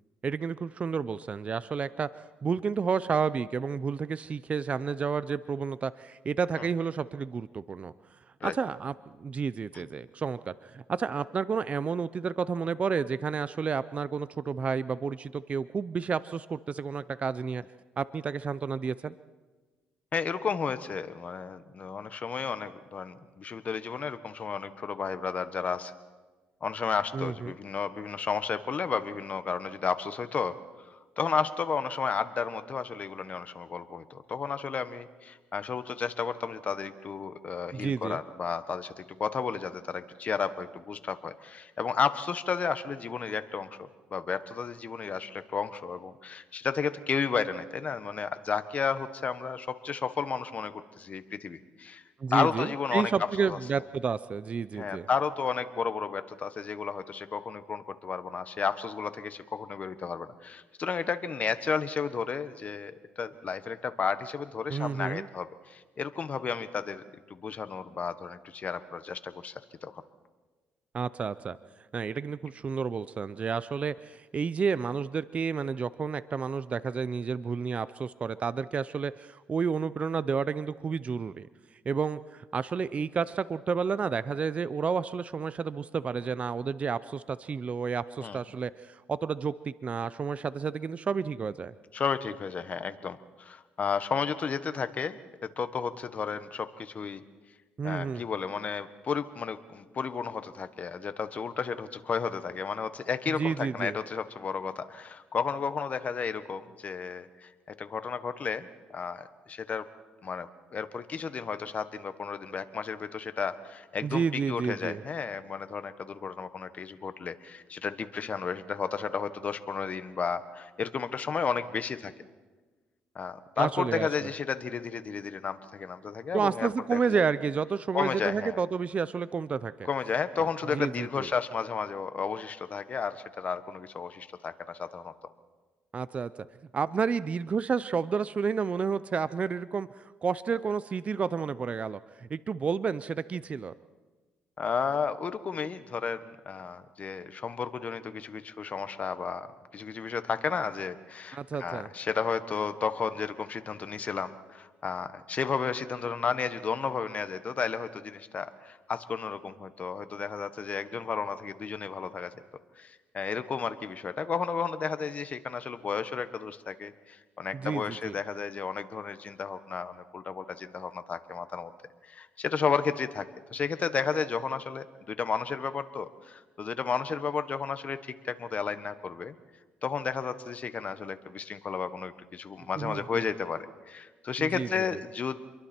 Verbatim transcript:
এটা কিন্তু খুব সুন্দর বলছেন যে আসলে একটা ভুল কিন্তু হওয়া স্বাভাবিক এবং ভুল থেকে শিখে সামনে যাওয়ার যে প্রবণতা এটা হুম, থাকাই হলো সবথেকে গুরুত্বপূর্ণ। রাইট। আচ্ছা আপ জি, জি, জি, জি, চমৎকার। আচ্ছা আপনার কোনো এমন অতীতের কথা মনে পড়ে যেখানে আসলে আপনার কোনো ছোট ভাই বা পরিচিত কেউ খুব বেশি আফসোস করতেছে কোনো একটা কাজ নিয়ে, আপনি তাকে সান্ত্বনা দিয়েছেন? হ্যাঁ, এরকম হয়েছে। মানে ন অনেক সময় অনেক ধরেন বিশ্ববিদ্যালয় জীবনে এরকম সময় অনেক ছোট ভাই ব্রাদার যারা আছে, অনেক সময় আসতো হুম, যে হুম। বিভিন্ন, বিভিন্ন সমস্যায় পড়লে বা বিভিন্ন কারণে যদি আফসোস হইতো, তখন আসতো বা অনেক সময় আড্ডার মধ্যেও আসলে এগুলো নিয়ে অনেক সময় গল্প হইতো। তখন আসলে আমি আ সর্বোচ্চ চেষ্টা করতাম যে তাদের একটু আ জি, হিল জি। করার বা তাদের সাথে একটু কথা বলে যাতে তারা একটু চিয়ার আপ হয়, একটু বুস্ট আপ হয়। এবং আফসোসটা যে আসলে জীবনেরই একটা অংশ বা ব্যর্থতা যে জীবনেরই আসলে একটা অংশ এবং সেটা থেকে তো কেউই বাইরে নাই, তাই না? মানে যাকে আ হচ্ছে আমরা সবচেয়ে সফল মানুষ মনে করতেছি এই পৃথিবীর, জি, তারও জি। তো জীবনে সেই অনেক সবথেকে আফসোস আছে। ব্যর্থতা আছে। জি, জি, হ্যাঁ, জি। তারও তো অনেক বড়, বড় ব্যর্থতা আছে যেগুলো হয়তো সে কখনোই পূরণ করতে পারবে না। সেই আফসোসগুলা থেকে সে কখনোই বের হইতে পারবে না। সুতরাং এটাকে ন্যাচারাল হিসেবে ধরে যে এটা লাইফের একটা পার্ট হিসেবে ধরে হুম, সামনে হুম। আগাইতে হবে। এরকম ভাবে আমি তাদের একটু বোঝানোর বা ধরেন একটু cheer up করার চেষ্টা করছি আরকি তখন। আচ্ছা, আচ্ছা। না এটা কিন্তু খুব সুন্দর বলছেন যে আসলে এই যে মানুষদেরকে মানে যখন একটা মানুষ দেখা যায় নিজের ভুল নিয়ে আফসোস করে তাদেরকে আসলে ওই অনুপ্রেরণা দেওয়াটা কিন্তু খুবই জরুরি। এবং আসলে এই কাজটা করতে পারলে না দেখা যায় যে ওরাও আসলে সময়ের সাথে বুঝতে পারে যে না ওদের যে আফসোসটা ছিল ওই হুম, আফসোসটা হুম। আসলে অতটা যৌক্তিক না। সময়ের সাথে, সাথে কিন্তু সবই ঠিক হয়ে যায়। সবই ঠিক হয়ে যায়। হ্যাঁ, একদম। আ সময় যত যেতে থাকে এ তত হচ্ছে ধরেন সবকিছুই আ হুম, হুম। কি বলে মানে পরি মানে উম পরিপূর্ণ হতে থাকে। আর যেটা হচ্ছে উল্টা সেটা হচ্ছে ক্ষয় হতে থাকে। মানে হচ্ছে একই জি, রকম জি, থাকে না। জি। এটা হচ্ছে সবচেয়ে বড় কথা। কখনো, কখনো দেখা যায় এরকম যে একটা ঘটনা ঘটলে আ সেটার মানে এরপরে কিছুদিন হয়তো সাত দিন বা পনেরো দিন বা এক মাসের ভেতর সেটা একদম জি, জি, পিকে জি, উঠে জি। যায়। হ্যাঁ? মানে ধরেন একটা দুর্ঘটনা বা কোনো একটা কিছু ঘটলে সেটা ডিপ্রেশন বা সেটা হতাশাটা হয়তো দশ পনেরো দিন বা এরকম একটা সময় অনেক বেশি থাকে। আ তারপর আসলেই, দেখা যায় যে আসলেই। সেটা ধীরে, ধীরে, ধীরে, ধীরে নামতে থাকে, নামতে থাকে তো এবং আস্তে, আস্তে এরপর কমে দেখা যায় যায় আরকি। যত সময় কমে যেতে যায় থাকে হ্যাঁ। তত বেশি আসলে কমতে থাকে। কমে যায়। হ্যাঁ, আ তখন শুধু জি, একটা জি, জি। দীর্ঘশ্বাস মাঝে, মাঝে অ অবশিষ্ট থাকে। আর সেটার আর কোন কিছু অবশিষ্ট থাকে না সাধারণত। আচ্ছা, আচ্ছা। আপনার এই দীর্ঘশ্বাস শব্দটা শুনেই না মনে হচ্ছে আপনার এরকম কষ্টের কোনো স্মৃতির কথা মনে পড়ে গেল। একটু বলবেন সেটা কি ছিল? আ ঐরকমই ধরেন আ যে সম্পর্কজনিত কিছু, কিছু সমস্যা বা কিছু, কিছু বিষয় থাকে না যে আচ্ছা, আ আচ্ছা। সেটা হয়তো তখন যেরকম সিদ্ধান্ত নিছিলাম, আ সেভাবে সিদ্ধান্তটা না নিয়ে যদি অন্যভাবে নেয়া যাইত, তাইলে হয়তো জিনিসটা আজকে অন্যরকম হইতো। হয়তো দেখা যাচ্ছে যে একজন ভালো না থেকে দুই জনেই ভালো থাকা যাইত। হ্যাঁ, এরকম আরকি বিষয়টা। কখনো, কখনো দেখা যায় যে সেখানে আসলে বয়সেরও একটা দোষ থাকে। মানে একটা জি, জি, বয়সে জি। দেখা যায় যে অনেক ধরনের চিন্তাভাবনা, অনেক উল্টাপাল্টা চিন্তাভাবনা থাকে মাথার মধ্যে। সেটা সবার ক্ষেত্রেই থাকে। তো সেক্ষেত্রে দেখা যায় যখন আসলে দুই টা মানুষের ব্যাপার তো। তো দুই টা মানুষের ব্যাপার যখন আসলে ঠিকঠাক মতো এলাইন না করবে, তখন দেখা যাচ্ছে যে সেখানে আসলে একটা বিশৃঙ্খলা বা কোনো একটু কিছু মাঝে, হুম, মাঝে হয়ে হুম। যাইতে পারে। তো জি, সেক্ষেত্রে জি, জি। যদ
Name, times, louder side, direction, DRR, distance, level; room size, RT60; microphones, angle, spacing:
voice 1, 0.2-2.1 2.4-7.9 8.4-17.6 18.0-19.2 27.1-27.5 37.7-38.2 52.2-55.1 64.7-65.3 70.9-71.6 71.9-81.5 81.9-91.7 97.8-98.2 103.3-104.0 114.0-115.0 123.6-124.3 126.3-129.9 130.7-131.3 135.9-136.3 136.7-143.7 151.3-151.9 167.5-168.2 182.8-183.2 184.4-184.7, right 6 dB, 40° right, 16 dB, 0.6 m, -31 dB
voice 2, 20.1-25.9 26.6-30.6 30.9-52.0 52.3-53.1 53.4-53.6 54.7-70.0 88.2-88.4 91.9-97.2 97.8-109.9 110.2-122.1 123.1-127.2 127.9-128.6 129.8-135.1 144.6-149.5 149.7-162.4 162.8-171.7 172.1-173.3 173.5-179.4 179.8-185.4, left 6 dB, 45° left, 11 dB, 1.3 m, -33 dB
28.0 x 23.0 x 4.5 m, 1.3 s
cardioid pair, 85°, 4 cm